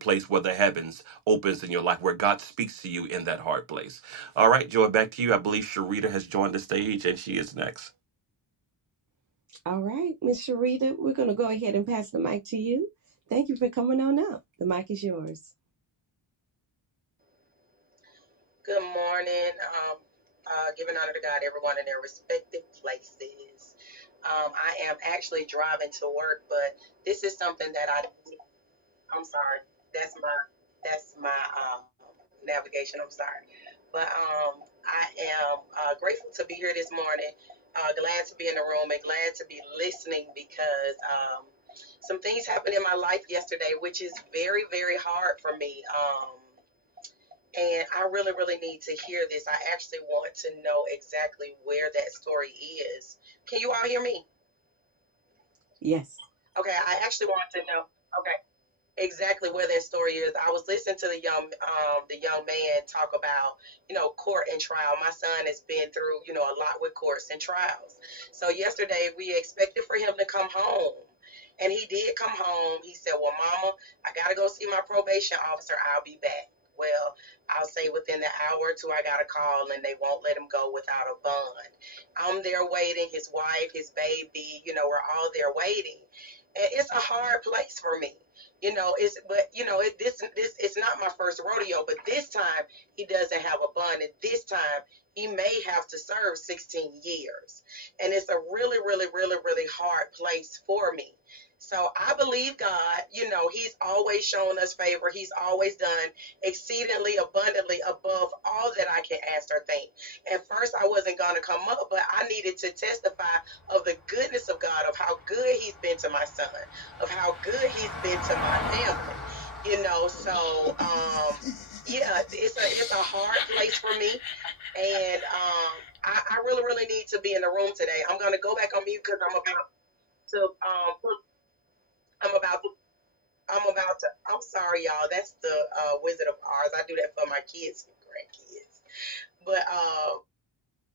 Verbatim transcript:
place where the heavens opens in your life, where God speaks to you in that hard place. All right, Joy, back to you. I believe Sharita has joined the stage, and she is next. All right, Miss Sharita, we're going to go ahead and pass the mic to you. Thank you for coming on up. The mic is yours. Good morning. Um, uh, giving honor to God, everyone in their respective places. Um, I am actually driving to work, but this is something that I, I'm sorry, that's my, that's my um, navigation, I'm sorry. But um, I am uh, grateful to be here this morning, uh, glad to be in the room and glad to be listening because um, some things happened in my life yesterday, which is very, very hard for me. Um, and I really, really need to hear this. I actually want to know exactly where that story is. Can you all hear me? Yes. Okay, I actually want to know, okay, exactly where that story is. I was listening to the young um, the young man talk about, you know, court and trial. My son has been through, you know, a lot with courts and trials. So yesterday we expected for him to come home. And he did come home. He said, well, Mama, I got to go see my probation officer. I'll be back. Well, I'll say within the hour or two, I got a call, and they won't let him go without a bond. I'm there waiting, his wife, his baby, you know, we're all there waiting. And it's a hard place for me. You know, it's, but, you know, it, this, this, it's not my first rodeo, but this time he doesn't have a bond. And this time he may have to serve sixteen years. And it's a really, really, really, really hard place for me. So I believe God, you know, he's always shown us favor. He's always done exceedingly abundantly above all that I can ask or think. And first I wasn't going to come up, but I needed to testify of the goodness of God, of how good he's been to my son, of how good he's been to my family, you know. So, um, yeah, it's a, it's a hard place for me. And um, I, I really, really need to be in the room today. I'm going to go back on mute because I'm about to um, put I'm about to, I'm about to, I'm sorry, y'all. That's the uh, Wizard of Oz. I do that for my kids and grandkids. But, uh,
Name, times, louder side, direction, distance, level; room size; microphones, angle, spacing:
voice 1, 0.0-7.9, right 6 dB, 90° right, 0.6 m, -26 dB
voice 2, 9.6-12.9 13.3-15.4 55.8-56.1, right 5 dB, 40° right, 0.4 m, -27 dB
voice 3, 18.6-19.9 20.5-22.4 22.8-23.5 23.8-26.7 27.0-28.3 29.1-29.6 29.9-30.4 30.8-31.9 32.4-37.5 37.7-41.4 41.7-46.4 47.5-53.1 53.5-54.2 56.5-57.8 58.1-58.4 59.0-76.4 76.8-94.8 95.2-97.4 97.7-119.0 119.3-121.4 121.9-124.5 124.7-129.6 130.3-131.2 132.2-132.6 133.5-137.7 138.1-138.2 138.5-138.6 138.9-140.2, right 1 dB, 20° right, 0.7 m, -28 dB
Vehicle, 113.1-123.6 125.9-126.0, left 2 dB, ahead, 1.2 m, -39 dB
Laughter, 120.1-126.0, left 8 dB, 85° left, 0.6 m, -36 dB
2.5 x 2.3 x 2.4 m
wide cardioid pair, 135°, 48 cm